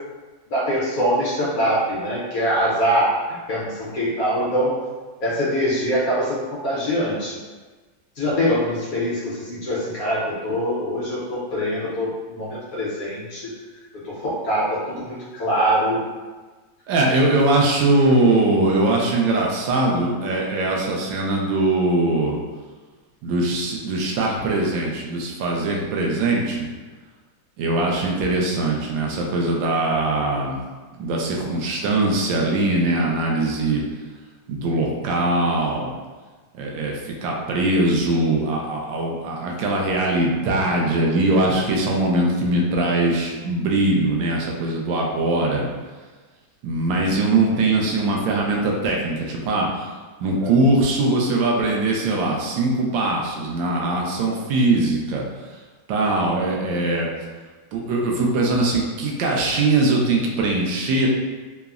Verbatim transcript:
da pessoa no stand-up, né, que é arrasar, que é não sei o que e tal. Então, essa energia acaba sendo contagiante. Você já teve alguma experiência que você sentiu assim, cara, eu tô, hoje eu tô pleno, eu tô no momento presente, eu tô focado, tudo muito claro. É, eu, eu acho eu acho engraçado é, é essa cena do, do, do estar presente, do se fazer presente. Eu acho interessante, né? Essa coisa da, da circunstância ali, né? A análise do local, é, é, ficar preso a, a, a, àquela realidade ali. Eu acho que esse é um momento que me traz brilho, né? Essa coisa do agora. Mas eu não tenho assim uma ferramenta técnica, tipo, ah, no curso você vai aprender, sei lá, cinco passos na ação física, tal, é, é, eu fico pensando assim, que caixinhas eu tenho que preencher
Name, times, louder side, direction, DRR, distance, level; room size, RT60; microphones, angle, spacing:
voice 1, 0.5-3.1 3.5-4.7 5.2-7.4 8.2-13.5 14.0-16.0 50.4-50.5, equal, 65° left, -7 dB, 1.0 m, -23 dB
voice 2, 16.9-22.4 23.2-26.7 27.6-30.6 31.0-33.8 34.5-35.9 36.5-45.6 46.6-49.7 50.2-55.2 55.9-57.1 57.7-61.1, right 2 dB, 85° right, -1 dB, 1.3 m, -21 dB
3.5 x 2.0 x 2.4 m, 1.3 s
omnidirectional pair, 2.0 m